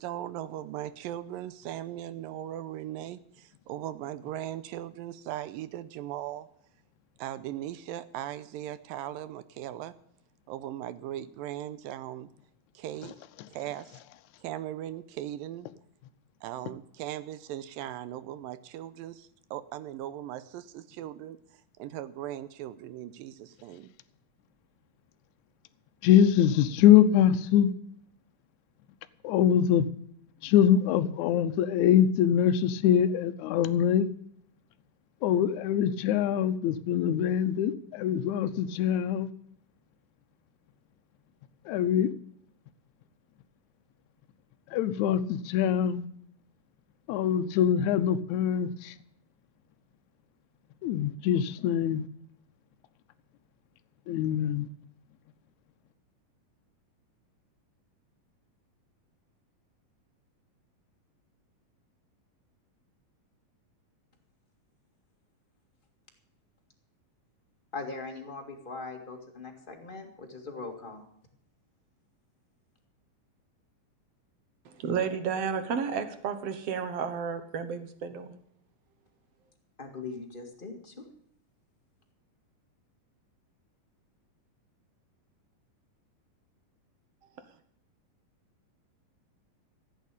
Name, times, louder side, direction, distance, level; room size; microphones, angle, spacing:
voice 1, 0.0-6.5 7.2-9.9 10.5-12.3 12.7-13.2 13.5-14.0 14.4-15.7 16.4-21.4 21.8-23.9, right 12 dB, 85° right, 2.5 m, -38 dB
voice 2, 26.0-27.7 29.2-29.9 30.4-34.1 35.2-39.3 41.7-42.1 44.7-46.0 47.1-48.9 50.8-52.1 54.1-54.7, left 9 dB, 75° left, 1.9 m, -24 dB
voice 3, 67.7-71.0 79.8-81.1, left 3 dB, 20° left, 1.5 m, -40 dB
voice 4, 74.8-78.4, right 6 dB, 60° right, 1.9 m, -32 dB
15.0 x 8.4 x 8.4 m
omnidirectional pair, 4.0 m